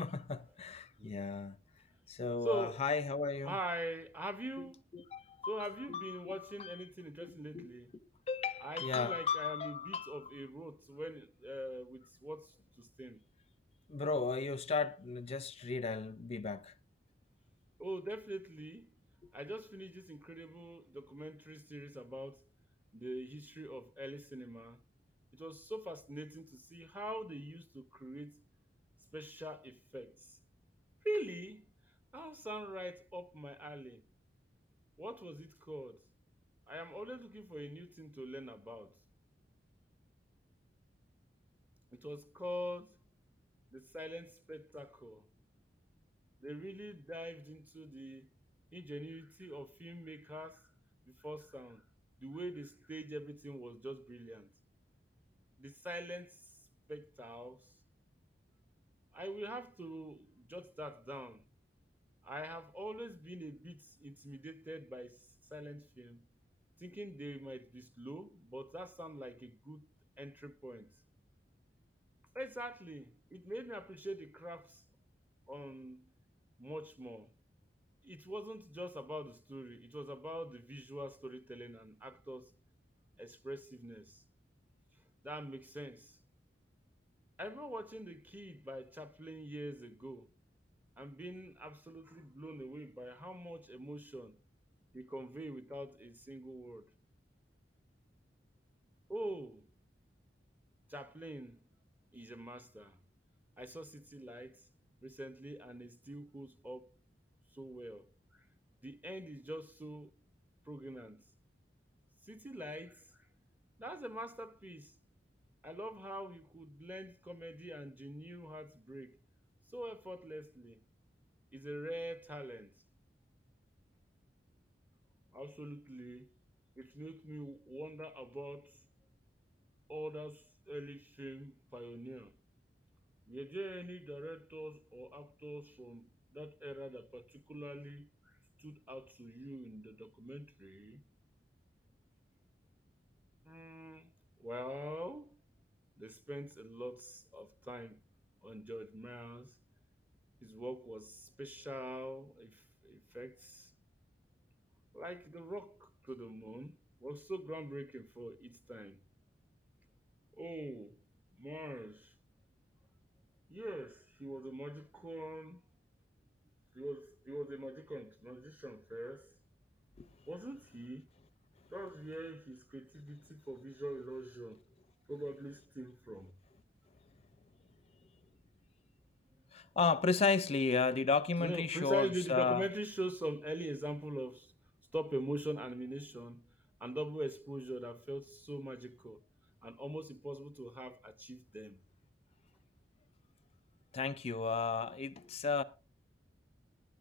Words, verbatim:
Yeah. So, uh, So, hi, how are you? hi, have you so have you been watching anything interesting lately? I feel Yeah, like I am a bit of a rot when uh, with what to stream. bro, uh, you start, just read, I'll be back. Oh, definitely. I just finished this incredible documentary series about the history of early cinema. It was so fascinating to see how they used to create special effects. Really? That sound right up my alley. What was it called? I am always looking for a new thing to learn about. It was called The Silent Spectacle. They really dived into the ingenuity of filmmakers before sound. The way they staged everything was just brilliant. The Silent Spectacles. I will have to jot that down. I have always been a bit intimidated by s- silent film, thinking they might be slow, but that sounds like a good entry point. Exactly. It made me appreciate the crafts on much more. It wasn't just about the story, it was about the visual storytelling and actors' expressiveness. That makes sense. I remember watching The Kid by Chaplin years ago and being absolutely blown away by how much emotion he conveyed without a single word. Oh, Chaplin is a master. I saw City Lights recently and it still holds up so well. The end is just so poignant. City Lights, that's a masterpiece. I love how he could blend comedy and genuine heartbreak so effortlessly. It's a rare talent. Absolutely. It makes me wonder about other early film pioneers. Were there any directors or actors from that era that particularly stood out to you in the documentary? Hmm. Well, they spent a lot of time on George Miles. His work was special eff- effects, like the Rock to the Moon, was so groundbreaking for its time. Oh, Mars! Yes, he was a magical. He was he was a magical magician first, wasn't he? That's where his creativity for visual illusion probably stemmed from. Uh, precisely, uh, the You know, documentary precisely, shows, the uh, documentary shows some early example of stop emotion animation and double exposure that felt so magical and almost impossible to have achieved them. thank you. Uh, it's, uh,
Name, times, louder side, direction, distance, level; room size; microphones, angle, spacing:
voice 1, 0.0-1.6 2.1-3.5 4.6-4.7 4.9-6.8 7.2-7.7 7.9-10.3 13.9-16.7 170.0-170.1 179.5-182.6 193.9-195.6, left 4 dB, 35° left, 0.4 m, -34 dB
voice 2, 2.4-2.8 3.4-4.8 5.5-7.9 8.6-13.2 17.8-18.9 19.3-22.4 22.9-24.8 25.3-28.4 29.1-30.4 31.0-31.7 32.1-34.0 35.0-36.0 36.7-38.9 41.9-43.0 43.7-45.3 46.4-48.3 48.7-50.6 51.1-51.8 52.2-54.5 55.6-56.4 56.9-57.6 59.1-61.4 62.2-66.3 66.8-69.9 70.2-70.9 72.3-74.8 75.5-76.1 76.6-77.3 78.0-82.5 83.2-84.2 85.2-86.2 87.4-90.3 91.0-94.4 94.9-96.9 99.1-99.7 100.9-101.6 102.1-103.0 103.6-104.6 105.0-106.9 107.5-108.1 108.8-110.1 110.7-111.2 112.2-113.0 113.8-114.9 115.6-119.2 119.7-120.8 121.5-122.7 125.3-126.3 126.8-128.8 129.9-132.3 133.3-138.1 138.6-141.0 143.4-144.1 144.4-145.4 146.0-148.0 148.4-149.5 150.4-153.7 154.9-159.0 160.4-161.0 161.3-162.1 163.5-165.6 166.7-169.3 170.3-171.1 171.7-174.6 175.1-176.3 181.4-184.5 184.9-186.5 186.8-189.2 189.6-191.8, equal, 10° right, 0.6 m, -44 dB
20.5 x 9.8 x 2.5 m
head